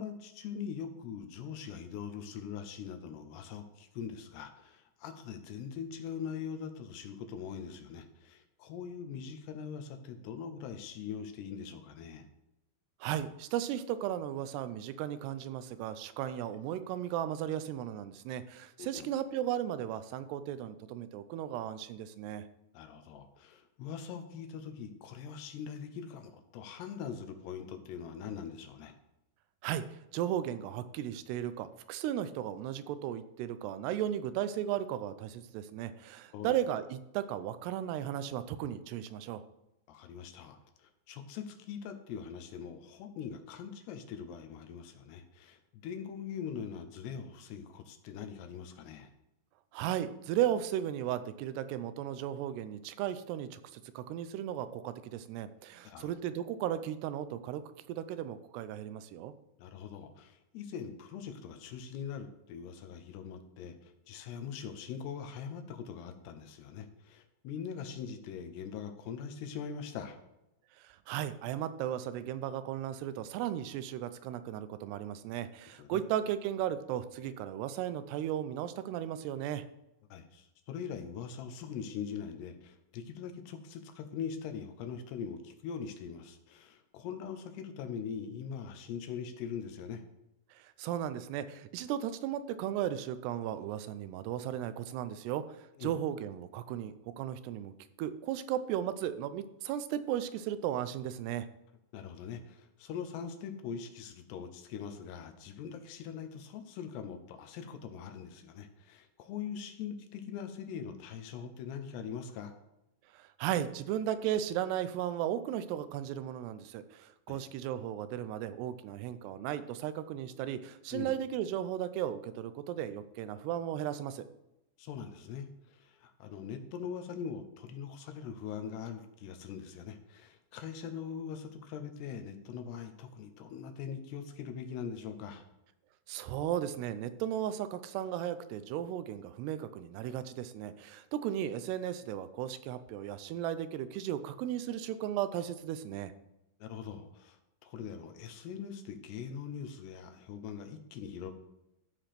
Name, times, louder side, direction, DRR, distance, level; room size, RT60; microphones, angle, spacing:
voice 1, 0.0-12.3 18.8-19.1 22.7-28.9 36.3-36.6 39.9-49.1 55.8-56.1 59.6-70.2 75.8-76.0 80.1-90.0 95.8-96.0 101.9-112.5 117.3-117.4 120.9-121.1 124.8-135.4 146.6-151.3, left 7 dB, 85° left, 7 dB, 3.1 m, -42 dB
voice 2, 13.0-22.5 29.6-29.8 30.1-39.4 49.7-57.6 57.9-59.3 70.8-79.6 90.5-97.7 98.0-101.5 113.1-124.3 136.1-146.1, right 11 dB, 90° right, 12 dB, 2.8 m, -35 dB
13.0 x 5.1 x 5.8 m, 0.90 s
omnidirectional pair, 4.7 m